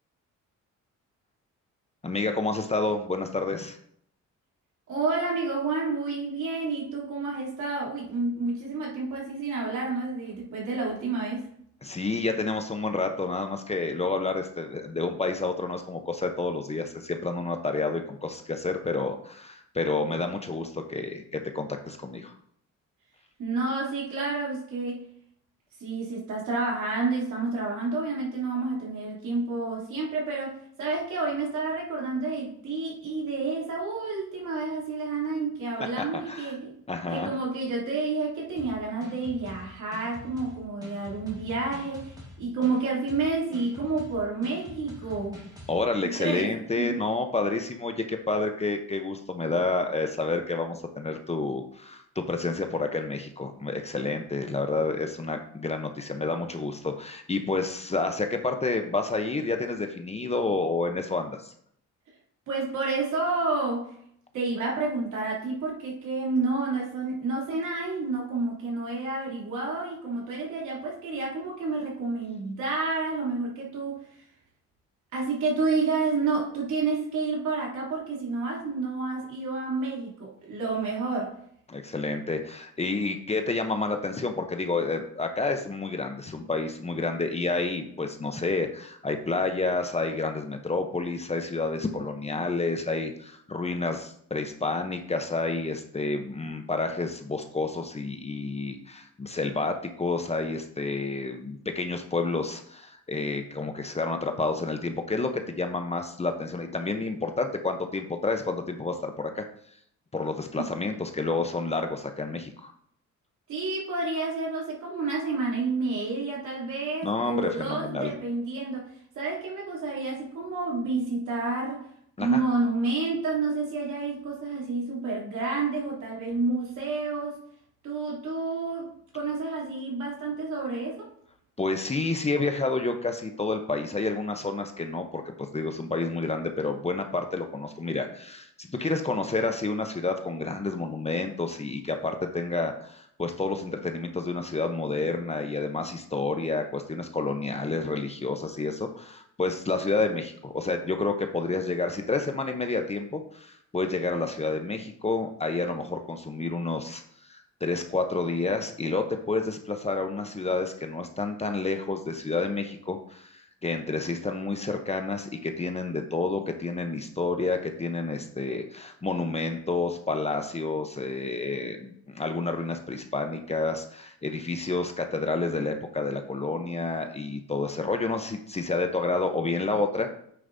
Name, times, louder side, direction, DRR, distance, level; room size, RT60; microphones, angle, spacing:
voice 1, 2.0-3.8 11.8-22.3 36.0-36.5 36.9-37.3 45.7-61.5 81.7-109.4 110.1-112.7 117.0-118.1 122.2-122.4 131.6-180.1, left 3 dB, 20° left, 6 dB, 0.8 m, -29 dB
voice 2, 4.9-11.5 23.4-25.1 25.8-36.8 37.1-45.4 46.0-47.0 62.5-64.0 64.3-74.0 75.1-81.3 113.5-121.9 122.2-127.4 127.8-131.1, right 3 dB, 75° right, -4 dB, 3.0 m, -29 dB
sound 1, 38.6-45.8, equal, 15° right, 2.1 m, -45 dB
9.1 x 6.5 x 2.7 m, 0.66 s
cardioid pair, 90°, 30 cm